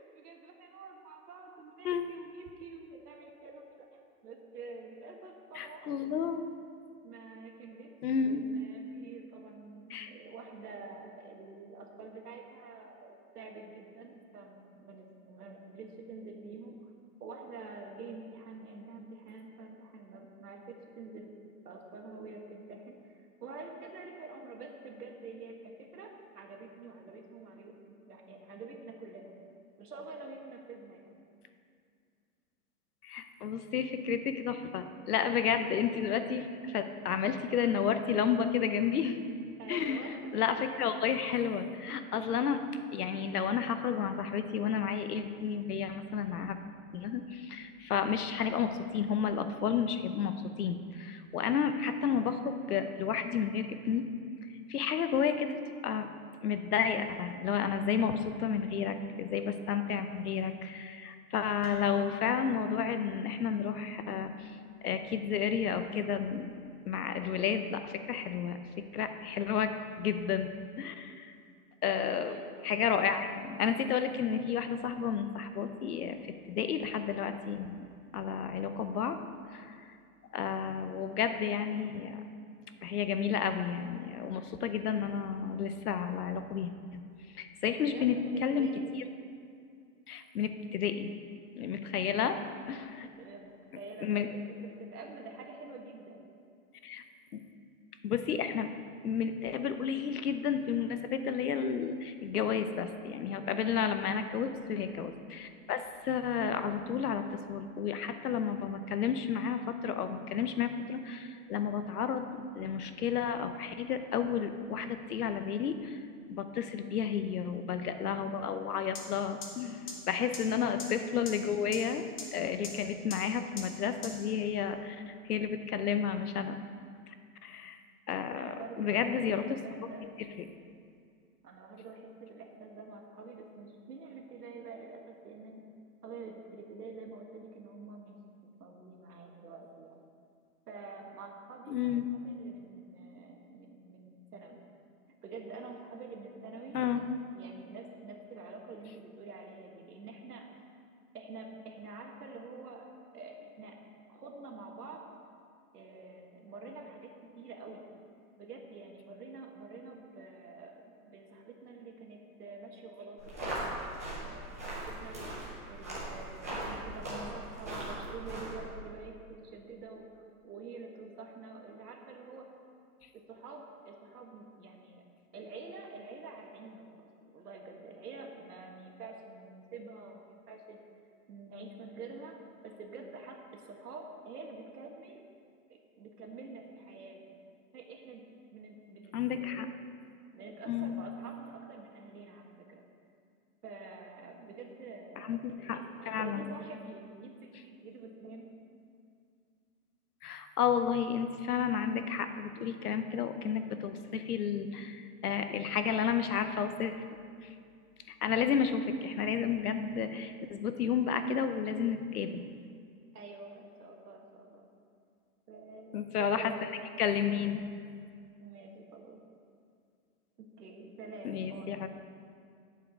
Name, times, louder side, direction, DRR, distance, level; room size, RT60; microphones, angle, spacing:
voice 1, 0.0-6.0 7.0-16.8 17.2-21.4 21.6-29.3 29.8-31.2 39.6-40.3 58.4-58.7 72.2-72.7 87.7-88.9 91.9-92.2 93.0-96.3 103.6-103.9 118.2-118.5 125.0-125.3 128.1-130.1 131.4-135.6 136.0-138.2 138.6-140.0 140.7-144.6 145.2-150.4 151.1-152.9 153.1-153.8 154.1-155.0 155.7-157.8 158.4-165.3 165.7-170.0 170.4-172.5 173.3-175.0 175.3-180.9 181.3-182.4 182.6-185.2 185.7-187.4 187.7-188.2 188.5-189.7 190.3-192.8 193.6-198.5 213.1-214.7 215.5-216.7 218.4-219.2 220.4-221.8, right 3 dB, 80° right, 2 dB, 1.6 m, -47 dB
voice 2, 5.6-6.4 8.0-8.4 9.9-10.1 33.0-39.2 39.7-40.0 40.3-42.6 42.9-46.6 46.9-50.3 50.6-54.1 54.7-56.1 56.4-64.5 64.8-66.5 66.8-70.5 70.8-71.3 71.8-72.4 72.6-76.2 76.5-77.9 78.1-79.2 79.5-79.8 80.3-82.2 82.8-87.0 87.4-88.7 90.1-91.1 91.5-92.3 92.7-93.1 94.0-94.3 96.8-97.0 97.3-97.4 98.0-98.7 99.0-112.2 112.5-116.0 116.3-122.0 122.3-126.6 127.4-127.8 128.1-129.4 141.7-142.1 146.7-147.1 189.1-189.7 190.7-191.0 195.3-195.8 196.1-196.4 200.2-207.0 207.4-207.5 208.1-212.4 215.9-216.5 217.0-217.7 221.2-221.9, left 7 dB, 75° left, 9 dB, 0.8 m, -32 dB
sound 1, 61.6-69.7, left 8 dB, 40° left, 1.1 m, -47 dB
sound 2, 119.0-119.1 119.4-119.5 119.9-120.0 120.3-120.4 120.8-120.9 121.3-121.4 121.7-121.8 122.2-122.3 122.6-122.7 123.1-123.2 123.6-123.7 124.0-124.1, left 5 dB, 25° left, 0.7 m, -39 dB
sound 3, 163.2-168.7, right 1 dB, 10° right, 0.5 m, -39 dB
8.5 x 4.8 x 7.0 m, 2.3 s
hypercardioid pair, 170°, 45 cm